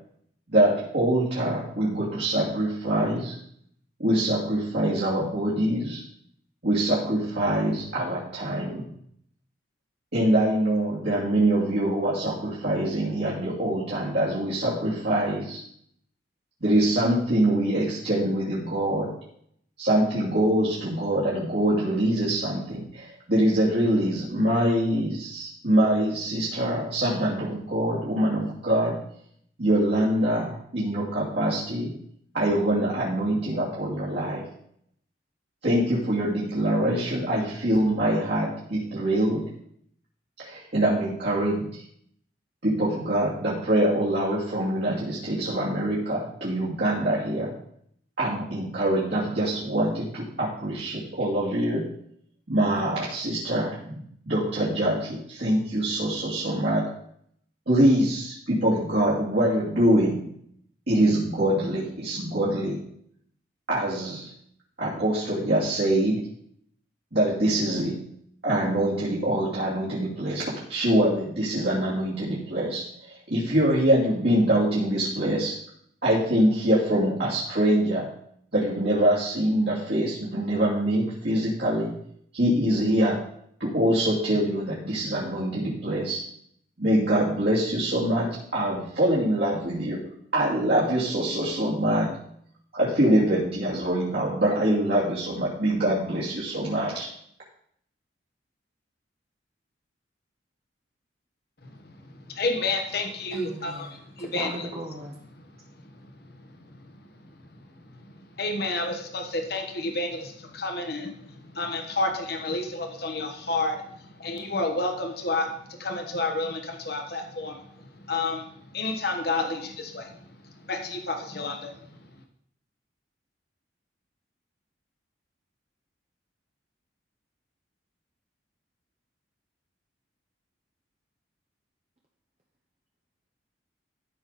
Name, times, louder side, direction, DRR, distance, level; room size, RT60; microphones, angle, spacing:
voice 1, 0.5-3.3 4.0-6.0 6.6-8.9 10.1-15.6 16.6-19.1 19.8-29.0 29.6-31.9 32.3-34.4 35.6-39.5 40.4-41.8 42.6-47.5 48.2-51.9 52.5-54.0 54.3-56.9 57.7-60.2 60.9-62.8 63.7-64.3 64.8-66.3 67.1-68.0 68.4-75.5 76.0-78.1 78.5-81.9 82.3-83.2 83.6-86.2 86.8-90.0 90.3-92.1 92.7-97.1, right 1 dB, 60° right, -9 dB, 2.9 m, -24 dB
voice 2, 101.6-104.7 105.3-105.4 105.9-106.8 107.6-107.7 108.0-118.5 118.7-122.0, left 2 dB, 55° left, 4 dB, 1.3 m, -31 dB
voice 3, 103.3-105.1, right 1 dB, 35° right, -1 dB, 1.0 m, -37 dB
13.5 x 5.9 x 4.2 m, 0.67 s
head